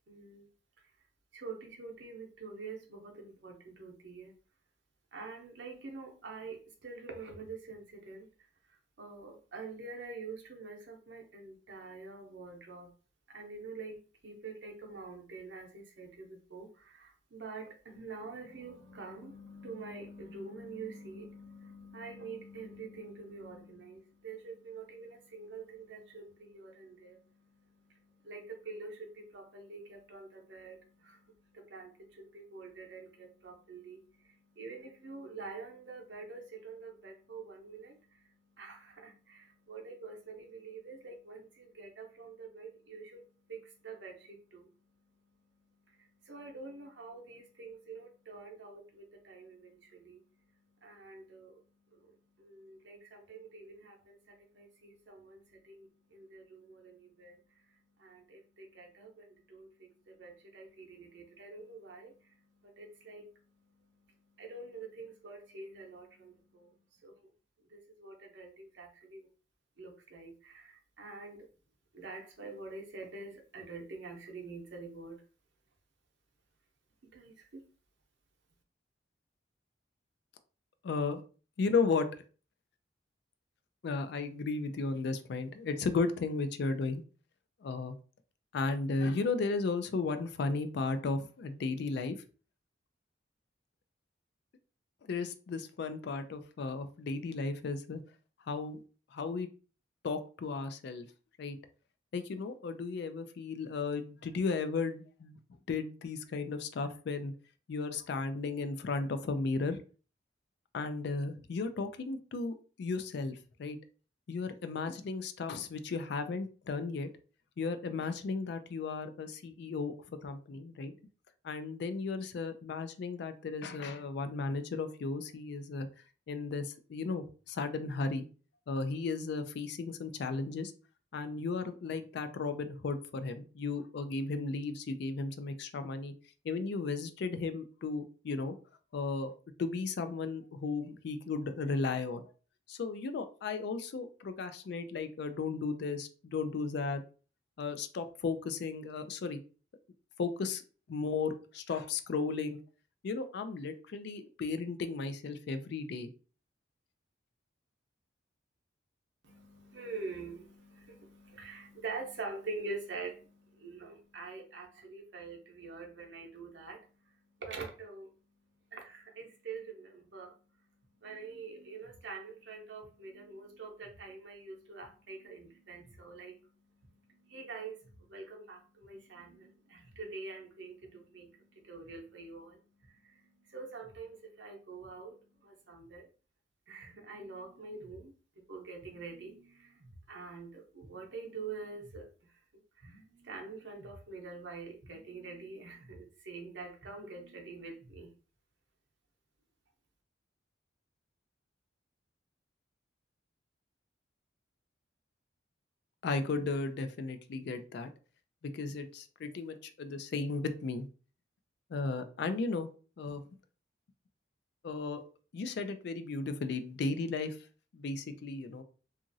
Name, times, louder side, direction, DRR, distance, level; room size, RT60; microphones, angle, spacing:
voice 1, 0.1-0.5 0.8-0.9 1.3-4.3 5.1-8.3 8.7-12.9 13.3-67.3 67.7-69.3 69.8-71.5 71.9-75.2 77.0-77.6 159.2-186.1 186.7-192.4 192.8-198.1, right 4 dB, 65° right, 2 dB, 0.7 m, -46 dB
voice 2, 80.8-81.2 81.6-82.1 83.8-87.0 87.6-87.9 88.5-92.2 95.0-98.0 98.5-98.8 99.1-99.5 100.0-101.1 101.4-101.6 102.1-105.4 105.7-107.3 107.7-109.8 110.7-113.8 114.3-117.1 117.6-120.9 121.4-125.9 126.3-128.3 128.7-130.7 131.1-136.1 136.4-138.6 138.9-139.3 139.6-142.2 142.7-147.0 147.6-149.4 150.2-150.6 150.9-152.6 153.0-156.1 206.0-207.9 208.4-210.9 211.7-212.7 213.0-213.2 214.6-215.0 215.3-217.4 217.7-218.6, left 4 dB, 60° left, 10 dB, 0.3 m, -35 dB
2.9 x 2.4 x 2.6 m, 0.37 s
head